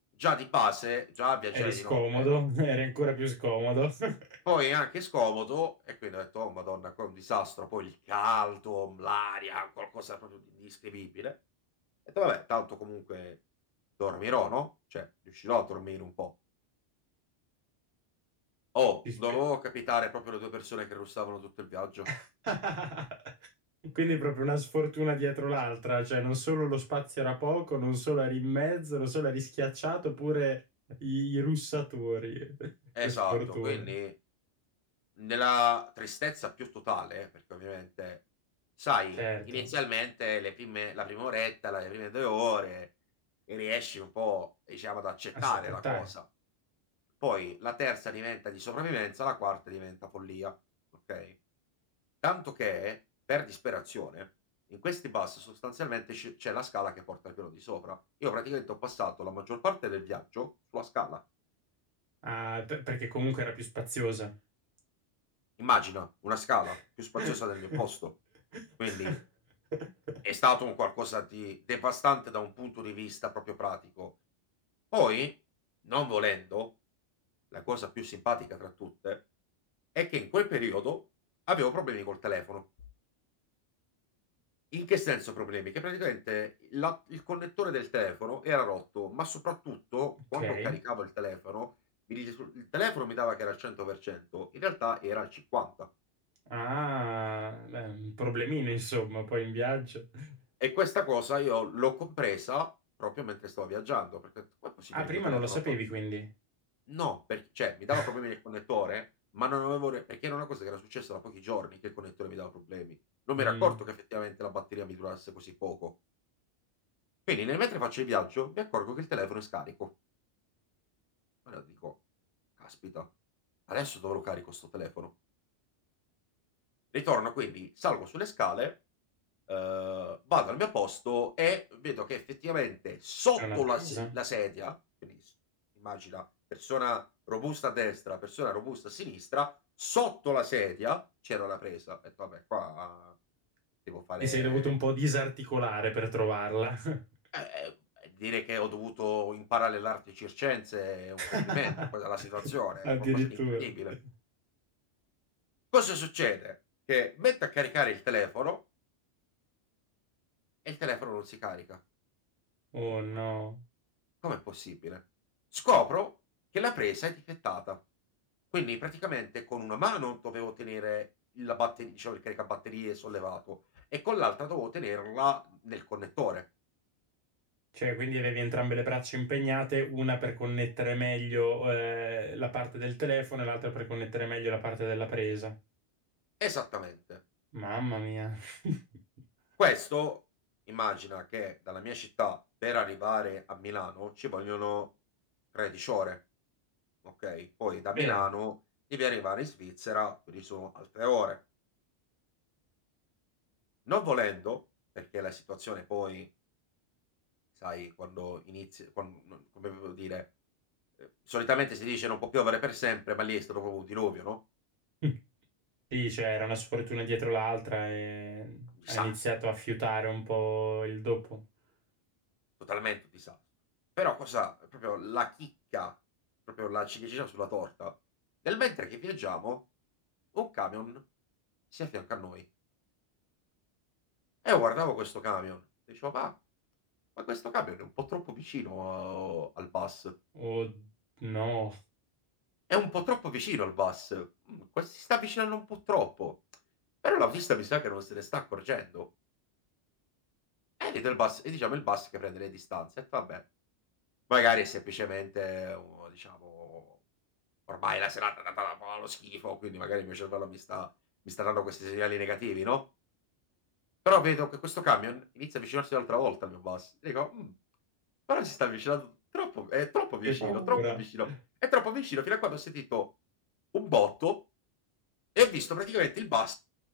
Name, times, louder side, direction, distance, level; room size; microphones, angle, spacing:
voice 1, 0.2-2.3 4.5-5.7 6.0-11.3 12.2-13.4 14.0-15.0 15.3-16.3 18.7-22.1 33.0-34.1 35.2-38.2 38.8-42.9 43.5-46.1 47.2-50.6 51.1-51.3 52.2-53.0 53.3-54.3 54.7-58.0 58.2-61.2 65.6-68.1 68.8-69.2 70.2-74.1 74.9-75.3 75.8-76.7 77.5-79.2 80.0-81.0 81.5-82.6 84.7-91.7 92.1-95.7 100.6-102.7 103.0-104.2 104.6-105.6 106.9-109.0 109.3-112.9 113.3-115.9 117.3-119.9 121.5-121.9 122.6-123.0 123.7-125.1 126.9-128.7 129.5-134.8 135.0-135.2 135.8-136.2 136.5-139.5 139.8-143.1 143.9-144.7 147.3-147.7 148.0-151.2 151.5-152.9 153.3-153.9 155.7-156.6 156.9-158.6 160.7-161.8 164.2-165.0 165.5-166.1 166.5-167.8 168.5-171.0 171.4-173.6 173.9-176.4 186.4-187.2 189.6-190.2 190.7-194.9 195.5-196.2 197.2-198.5 198.9-201.4 203.9-204.6 205.0-206.3 207.6-210.2 211.0-214.4 218.8-219.3 222.7-223.4 224.0-225.9 226.6-227.9 228.4-229.6 230.3-231.0 231.7-232.4 234.4-235.6 235.9-236.3 237.2-240.1 242.7-246.3 247.0-249.1 250.8-253.4 254.3-256.8 257.7-260.9 261.3-262.9 264.1-267.5 268.3-271.3 271.6-273.1 273.7-274.4 275.4-276.5, left 8 dB, 85° left, 0.9 m, -33 dB
voice 2, 1.5-4.2 22.0-23.1 23.9-30.6 31.0-32.7 33.0-33.9 39.2-39.7 45.3-45.5 45.8-46.1 62.2-64.3 66.7-66.8 67.1-67.8 68.5-69.2 69.8-69.9 90.4-90.8 96.5-100.3 104.9-106.3 107.9-108.1 113.4-113.7 133.4-134.1 144.2-147.0 151.2-151.9 152.4-152.5 152.8-153.7 162.7-163.6 177.7-185.5 187.5-188.8 198.0-198.2 215.0-215.2 215.9-221.4 240.3-240.8 241.2-241.8 270.2-271.0 271.2-271.3, right 1 dB, 65° right, 1.2 m, -32 dB
2.7 x 2.2 x 3.4 m
omnidirectional pair, 1.1 m